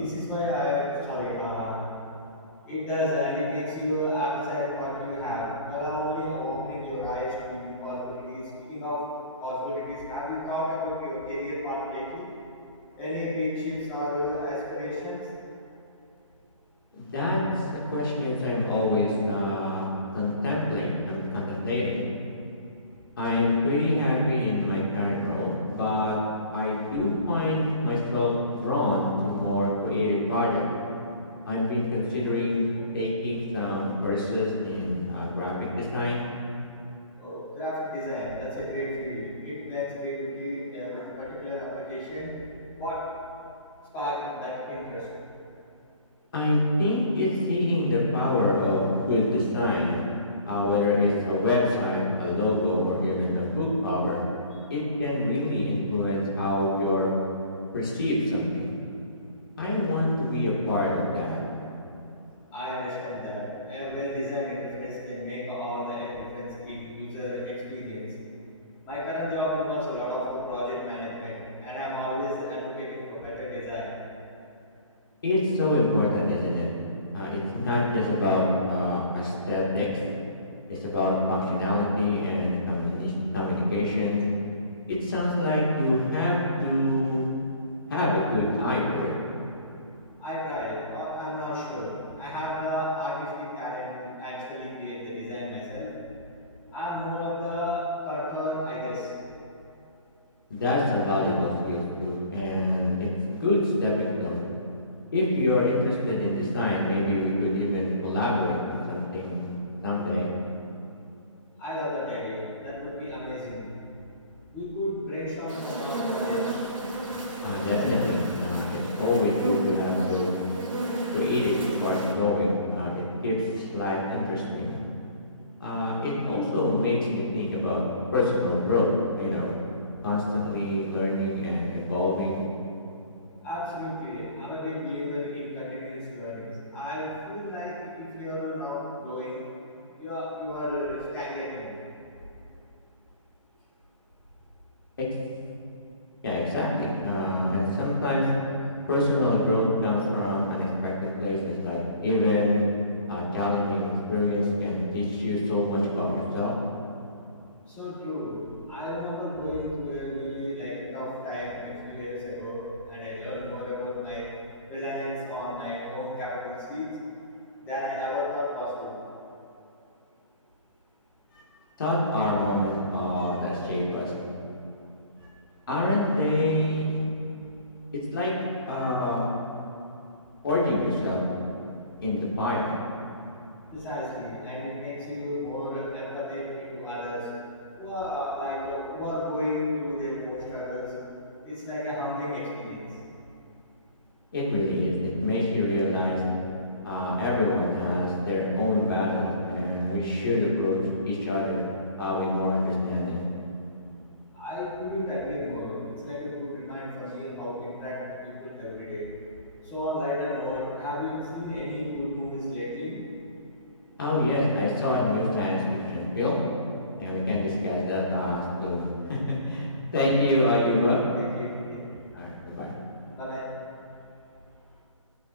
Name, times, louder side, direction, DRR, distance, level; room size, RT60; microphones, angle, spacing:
voice 1, 0.0-1.8 2.6-9.1 9.4-12.3 13.0-15.2 17.8-18.0 32.2-32.4 37.2-42.3 42.8-43.0 43.9-45.1 54.5-54.6 62.5-68.1 68.8-73.9 90.2-95.9 96.7-99.1 111.6-113.6 114.5-116.4 133.4-139.4 140.0-141.7 157.7-164.2 164.7-166.9 167.6-168.9 183.7-187.3 187.8-190.9 191.4-192.9 204.3-209.0 209.6-213.0 221.1-221.8 223.1-223.5, left 1 dB, 10° left, -10 dB, 1.8 m, -32 dB
voice 2, 17.0-22.1 23.2-30.7 31.5-36.2 46.3-50.0 50.5-54.3 54.7-57.2 57.7-58.7 59.6-61.4 75.2-76.7 77.1-80.1 80.7-84.2 84.9-87.4 87.9-89.2 100.5-104.5 105.1-109.5 109.8-110.3 117.4-120.5 121.1-124.8 125.6-129.6 130.0-132.5 145.1-145.3 146.2-148.4 148.9-152.7 153.1-156.6 171.3-171.4 171.8-174.2 175.7-177.1 178.1-179.3 180.4-181.3 182.0-182.8 194.3-196.3 196.8-201.7 202.0-203.2 214.0-216.6 217.0-219.7 219.9-221.2 222.1-222.7, left 1 dB, 40° left, -5 dB, 2.4 m, -26 dB
sound 1, 115.5-122.1, right 1 dB, 70° right, 2.2 m, -32 dB
14.0 x 8.1 x 2.7 m, 2.7 s
figure-of-eight pair, 160°, 17 cm